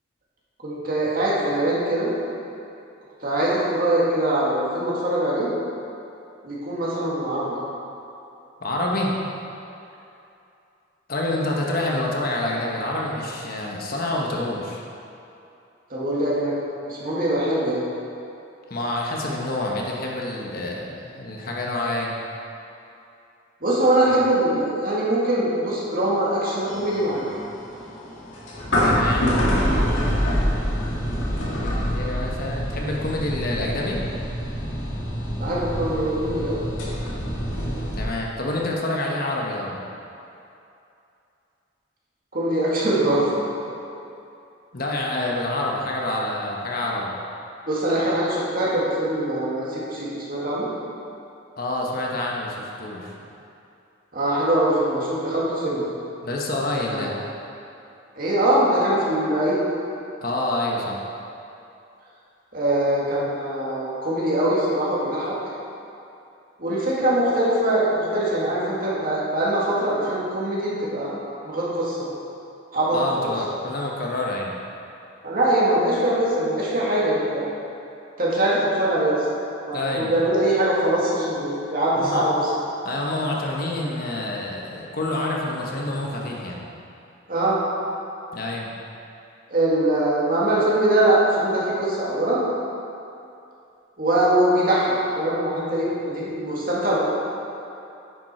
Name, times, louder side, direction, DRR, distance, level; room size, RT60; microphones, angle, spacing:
voice 1, 0.6-2.1 3.2-5.5 6.4-7.5 15.9-16.6 16.9-17.8 23.6-27.2 35.4-36.7 42.3-43.3 43.7-43.8 47.7-50.7 54.1-55.8 56.9-57.1 58.2-59.6 62.5-65.4 66.6-71.2 71.4-72.1 72.7-73.3 75.2-77.5 78.2-79.3 79.7-82.5 87.3-87.6 89.5-92.4 94.0-97.0, right 1 dB, 50° right, -7 dB, 2.2 m, -22 dB
voice 2, 8.6-9.2 11.1-14.8 18.7-22.2 28.8-29.3 31.6-34.0 38.0-39.8 44.7-47.1 51.6-53.2 56.2-57.1 60.2-61.0 72.9-74.6 79.7-80.1 82.0-82.2 82.8-86.7 88.3-88.7, left 1 dB, 50° left, -2 dB, 1.2 m, -27 dB
sound 1, 26.7-38.0, equal, 80° left, 2.0 m, -26 dB
9.8 x 7.0 x 4.5 m, 2.7 s
head